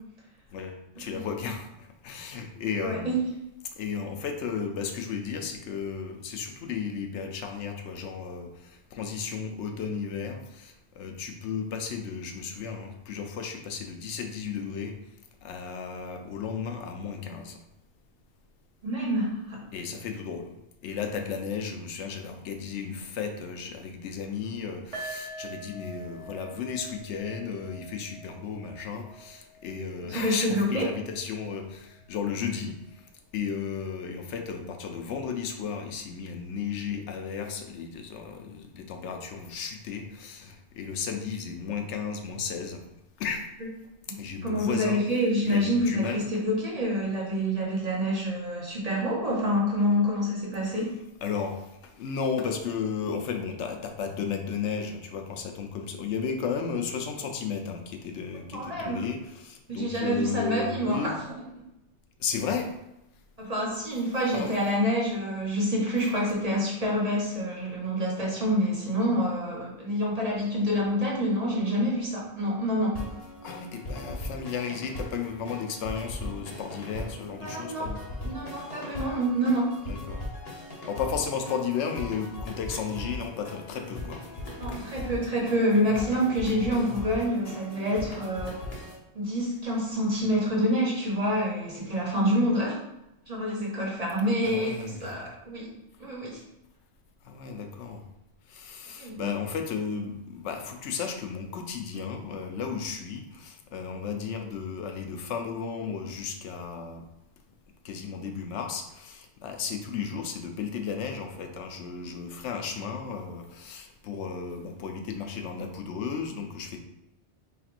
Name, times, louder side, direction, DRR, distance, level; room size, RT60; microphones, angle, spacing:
voice 1, 0.5-3.1 3.8-14.9 15.4-17.6 19.7-42.8 43.2-43.5 44.2-45.0 45.4-46.2 51.2-61.2 62.2-62.7 64.3-64.6 73.4-78.0 79.9-80.3 80.8-84.2 84.7-84.8 94.4-95.2 97.2-98.0 98.5-107.1 107.8-116.8, left 6 dB, 90° left, 4 dB, 0.9 m, -34 dB
voice 2, 2.8-3.2 18.8-19.6 30.1-30.9 44.4-50.9 58.5-59.0 59.7-61.2 63.4-73.0 77.4-77.8 78.2-79.7 84.6-88.6 89.1-92.8 93.3-95.7 96.0-96.4 99.0-99.3, equal, 40° right, -3 dB, 0.9 m, -27 dB
sound 1, 24.9-32.1 32.4-32.6 33.0-33.1, right 2 dB, 90° right, 1.2 m, -45 dB
sound 2, 73.0-88.9, left 1 dB, 65° left, 1.2 m, -39 dB
4.2 x 3.3 x 2.5 m, 0.88 s
omnidirectional pair, 1.2 m